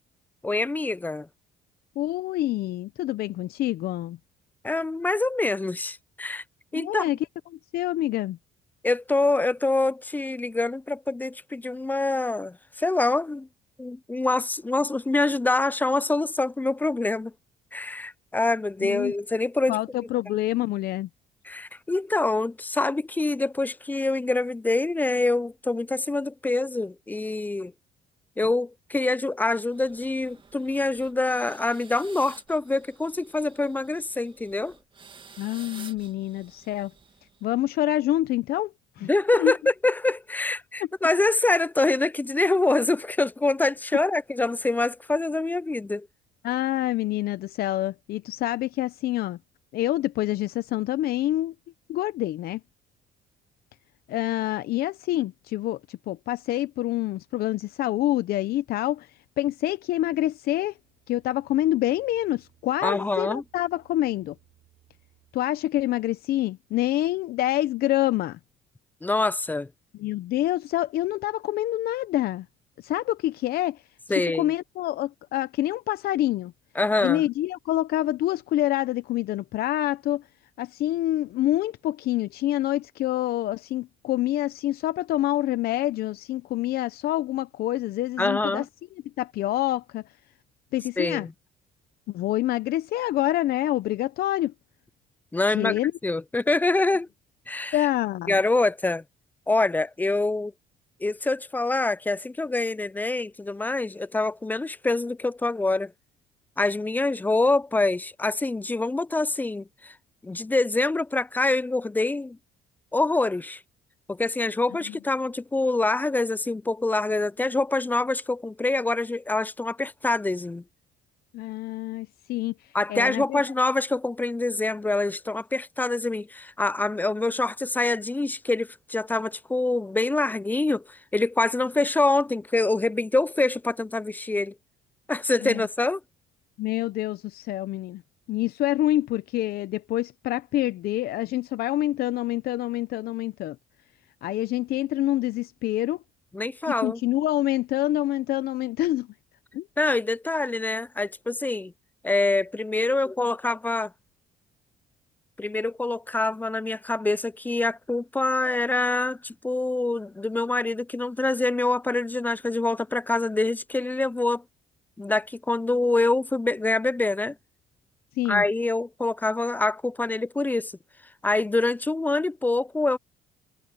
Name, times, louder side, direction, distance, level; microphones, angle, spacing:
voice 1, 0.4-1.3 4.6-6.4 6.7-7.1 8.8-13.5 13.8-17.3 17.7-19.8 21.5-27.7 28.4-34.8 39.1-46.1 62.8-63.4 69.0-69.7 74.1-74.5 76.8-77.2 88.2-88.6 91.0-91.3 95.3-95.8 96.0-97.1 97.5-97.8 98.3-99.0 99.5-100.5 101.0-105.9 106.6-109.9 110.2-112.4 112.9-113.6 114.1-120.6 122.7-134.5 135.1-136.0 146.3-147.0 149.8-151.7 152.0-153.9 155.4-164.4 165.0-167.4 168.3-170.7 171.2-173.0, left 2 dB, 10° left, 0.4 m, -25 dB
voice 2, 2.0-4.2 6.7-7.2 7.5-8.4 18.8-19.1 19.7-21.1 35.4-36.9 37.4-39.6 46.4-49.4 49.7-51.5 51.9-52.6 54.1-59.1 59.4-60.8 61.1-64.3 65.3-68.4 70.0-72.5 72.8-73.8 74.1-76.5 77.0-80.3 80.6-88.6 89.2-90.0 90.7-91.3 92.1-94.5 95.5-95.9 97.7-98.4 114.9-115.0 121.3-123.4 135.4-135.7 136.6-138.0 138.3-143.6 144.2-146.0 146.7-149.1 149.5-149.7 168.1-168.4, left 14 dB, 65° left, 0.6 m, -27 dB
sound 1, 29.7-37.7, right 5 dB, 30° right, 1.9 m, -51 dB
sound 2, 60.6-65.6, right 14 dB, 75° right, 6.8 m, -64 dB
cardioid pair, 110°, 17 cm